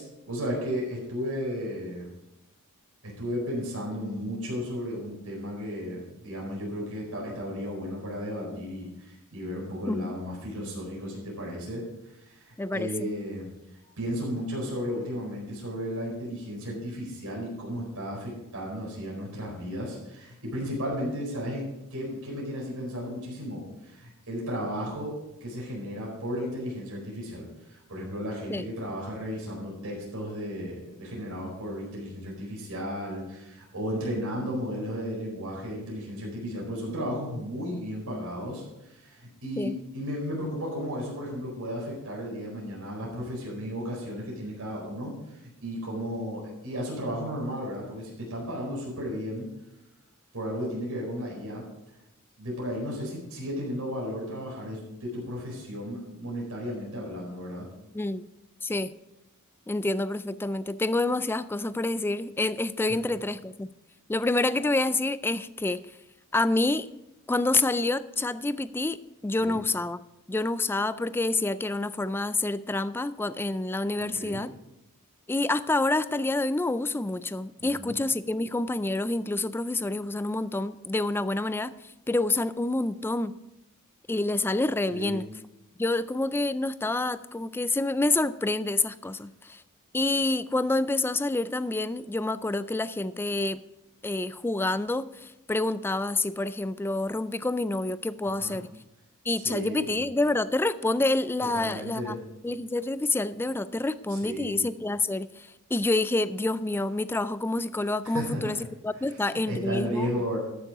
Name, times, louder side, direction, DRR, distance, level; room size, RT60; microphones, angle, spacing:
voice 1, 0.0-2.1 3.2-13.5 14.0-25.1 25.4-49.5 50.3-51.6 52.4-57.7 69.4-69.6 74.2-74.4 77.6-77.9 84.9-85.2 98.2-98.6 99.4-100.0 101.5-102.2 104.1-104.5 108.0-108.5 109.0-110.4, equal, 75° right, -3 dB, 4.5 m, -34 dB
voice 2, 12.6-13.1 28.5-28.6 39.6-39.8 57.9-58.3 58.6-58.9 59.7-63.7 64.1-65.9 66.3-66.9 67.3-70.0 70.3-74.5 75.3-83.4 84.1-85.3 85.8-89.6 89.9-93.6 94.0-98.7 99.3-102.1 102.4-110.4, left 2 dB, 10° left, 15 dB, 0.3 m, -28 dB
13.0 x 6.9 x 4.9 m, 0.93 s
head